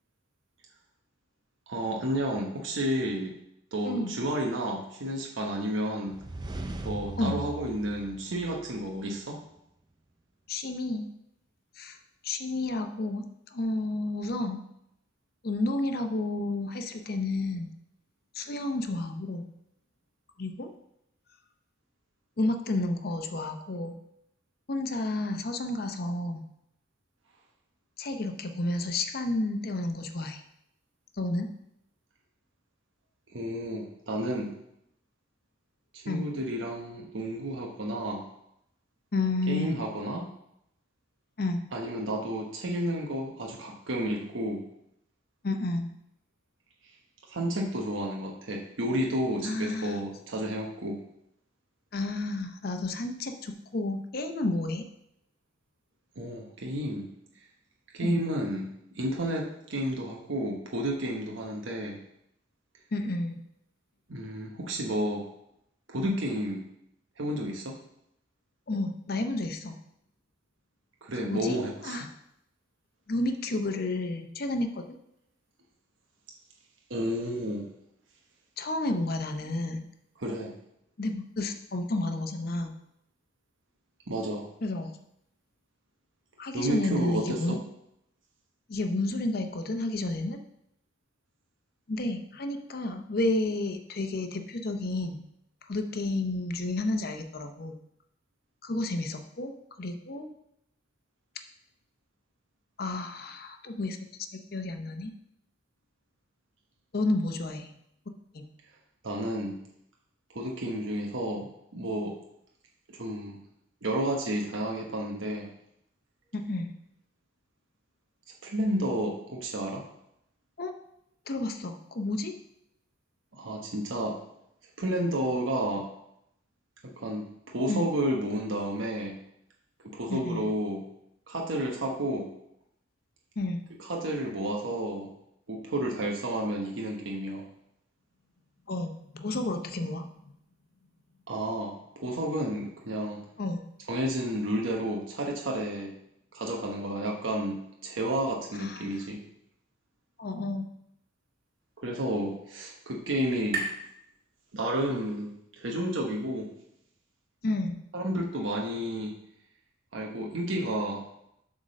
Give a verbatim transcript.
어, 안녕. 혹시 너 응. 주말이나 쉬는 시간 아니면 뭐 따로 응. 하고 있는 취미 같은 거 있어? 취미, 취미라고, 어, 우선, 운동이라고 했을 때는 수영 좋아하고, 그리고 음악 듣는 거 좋아하고, 혼자 서점 가서 책 이렇게 보면서 시간 때우는 거 좋아해. 너는? 오, 나는 응. 친구들이랑 농구하거나 음, 게임하거나 응, 아니면 나도 책 읽는 거 아주 가끔 읽고 응, 응. 산책도 좋아하는 것 같아. 요리도 아, 집에서 자주 해먹고. 아, 나도 산책 좋고, 게임은 뭐 해? 오, 게임. 응, 게임은 인터넷 게임도 하고 보드 게임도 하는데 응, 응. 음, 혹시 뭐 보드 게임 해본 적 있어? 어, 나 해본 적 있어. 그 그래, 뭐 뭐 뭐지? 해봤어? 아, 루미큐브를 최근에 했거든? 오, 처음 해본 거야, 나는. 그래, 근데 막 그 숫자 엄청 많은 거잖아. 맞아. 그래서 하기 전에는 루미큐브 이게 어땠어? 뭔, 이게 뭔 소린가 했거든, 하기 전에는. 근데 하니까 왜 되게 대표적인 보드게임 중에 하나인지 알겠더라고. 그거 재밌었고, 그리고, 아, 또 뭐 있었지? 잘 기억이 안 나네. 너는 뭐 좋아해? 보드게임. 나는 보드게임 중에서 뭐 좀 여러 가지 다양하게 해봤는데 응, 응. 스플렌더 혹시 알아? 어? 들어봤어. 그거 뭐지? 아, 진짜 스플렌더가 약간 응, 보석을 모은 다음에 그 응, 응, 보석으로 카드를 사고 응. 그 카드를 모아서 목표를 달성하면 이기는 게임이야. 어, 보석을 어떻게 모아? 아, 보석은 그냥 어. 정해진 룰대로 차례차례 가져가는 거야. 약간 재화 같은 느낌이지. 어, 어. 그래서 그 게임이 나름 대중적이고 응, 사람들도 많이 알고 인기가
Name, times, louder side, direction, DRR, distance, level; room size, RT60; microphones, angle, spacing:
voice 1, 1.7-3.3 3.7-6.1 6.8-9.4 33.3-34.5 35.9-38.2 39.5-40.2 41.7-44.6 47.3-51.0 56.2-57.0 57.9-58.7 58.9-62.0 64.1-65.2 65.9-66.6 67.2-67.7 71.0-72.1 76.9-77.6 80.2-80.5 84.1-84.5 86.5-87.6 109.0-109.6 110.3-111.5 111.7-112.1 112.9-113.4 113.8-115.5 118.4-119.8 123.3-124.2 124.8-125.8 127.0-129.2 129.9-130.8 131.3-132.2 133.8-135.1 135.5-137.4 141.3-141.7 142.0-143.2 143.9-145.9 146.3-147.6 147.8-149.2 151.8-153.6 154.5-156.5 157.9-159.1 159.9-161.1, right 1 dB, 85° right, 0 dB, 1.0 m, -31 dB
sound 1, 6.0-9.0, right 2 dB, 20° right, 0.5 m, -39 dB
voice 2, 10.5-11.1 11.8-12.0 12.2-14.6 15.4-17.7 18.3-19.5 20.4-20.7 22.4-24.0 24.7-26.4 28.0-30.4 31.2-31.5 36.1-36.3 39.1-39.8 41.4-41.7 45.4-46.0 49.4-50.0 51.9-54.9 58.0-58.2 62.9-63.4 68.7-69.8 71.2-72.1 73.1-74.8 78.6-79.9 81.0-82.7 84.6-85.0 86.4-87.6 88.7-90.4 91.9-95.2 95.6-97.8 98.6-99.5 99.8-100.3 102.8-104.1 104.5-105.1 106.9-107.7 108.3-108.5 116.3-116.8 120.6-120.7 121.3-122.3 127.7-127.9 130.1-130.5 133.4-133.7 138.7-140.3 143.4-143.6 148.6-148.9 150.2-150.6 157.4-157.8, left 2 dB, 50° left, 6 dB, 0.7 m, -31 dB
sound 2, 151.2-154.9, right 3 dB, 50° right, 1.7 m, -40 dB
8.1 x 3.8 x 6.3 m, 0.77 s
head